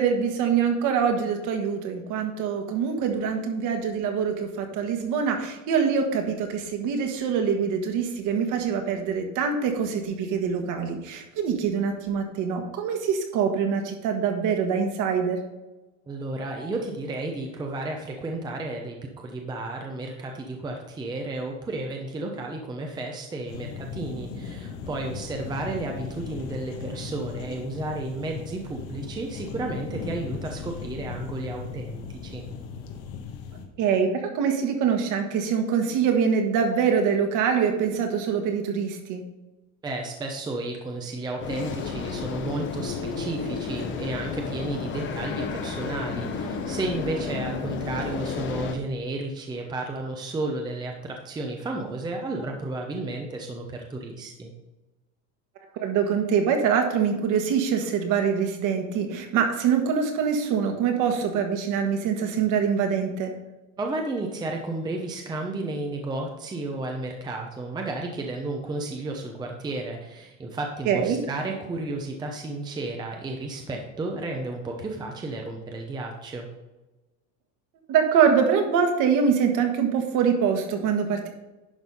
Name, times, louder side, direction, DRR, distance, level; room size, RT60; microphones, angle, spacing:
voice 1, 0.0-15.4 33.8-39.2 55.7-63.3 70.8-71.2 77.9-81.3, right 6 dB, 45° right, 5 dB, 1.6 m, -24 dB
voice 2, 16.1-32.4 39.8-54.5 63.8-76.5, right 2 dB, 10° right, 2 dB, 0.7 m, -32 dB
sound 1, 23.5-33.6, left 6 dB, 75° left, 1.6 m, -37 dB
mbkl entrance mid, 41.4-48.8, left 5 dB, 30° left, 0.9 m, -32 dB
11.0 x 4.1 x 5.3 m, 1.1 s
supercardioid pair, 140°, 41 cm